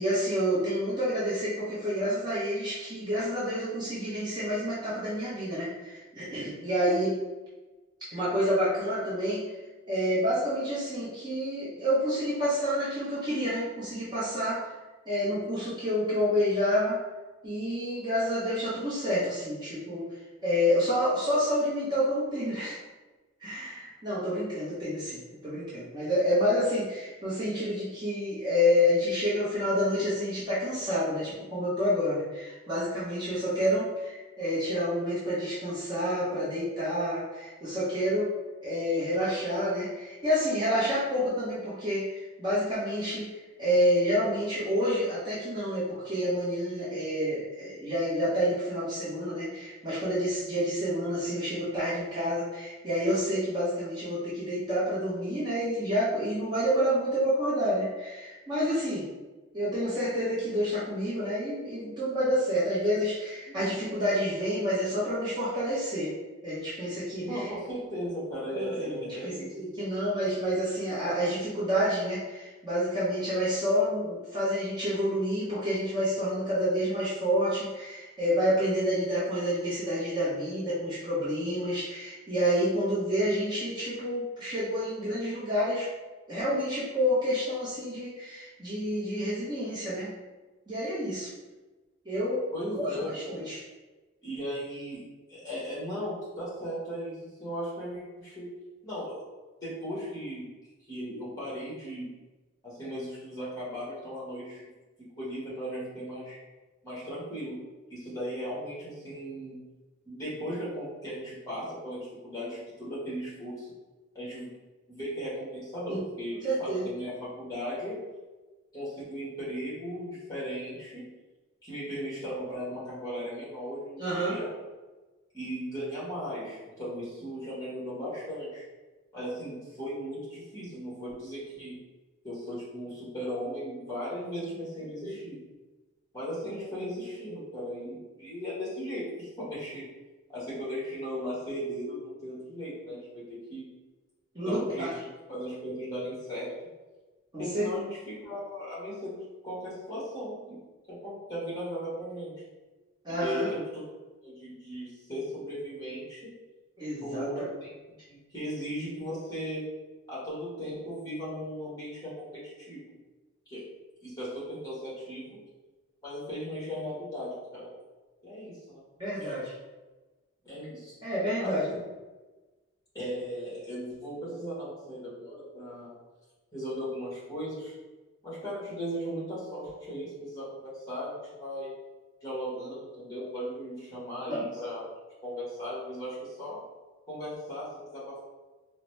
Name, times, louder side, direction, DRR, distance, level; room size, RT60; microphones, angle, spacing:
voice 1, 0.0-7.2 8.1-9.4 9.9-14.6 15.1-17.0 17.4-20.0 20.4-22.8 23.4-38.3 38.6-59.0 59.5-66.1 66.4-67.5 68.5-85.9 86.3-90.1 90.7-91.3 92.0-92.4 92.7-93.6 115.9-116.0 116.4-116.8 124.0-124.4 135.0-135.1 144.3-144.9 147.3-147.7 153.0-153.5 156.8-157.5 169.0-169.5 171.0-171.6, equal, 20° right, -10 dB, 0.8 m, -28 dB
voice 2, 67.2-69.5 92.5-93.4 94.2-95.0 95.3-98.5 98.8-99.2 99.6-100.5 100.9-102.1 102.6-104.7 105.2-106.4 106.8-107.6 107.9-109.6 110.0-113.7 114.1-114.5 114.9-118.0 118.7-121.1 121.6-124.5 125.3-128.6 129.1-131.7 132.2-135.4 136.1-139.9 140.3-143.7 144.4-146.5 147.4-149.2 149.4-150.6 150.9-152.3 153.2-153.6 154.2-156.2 156.9-157.7 158.1-159.6 160.1-162.9 163.5-163.6 164.0-165.4 166.0-167.7 168.2-168.8 169.2-169.3 170.4-171.0 171.4-171.8 172.9-175.9 176.5-177.7 178.2-181.7 182.2-184.8 185.2-186.6 187.1-188.2, equal, 20° left, -8 dB, 1.3 m, -37 dB
4.0 x 2.1 x 3.1 m, 1.2 s
head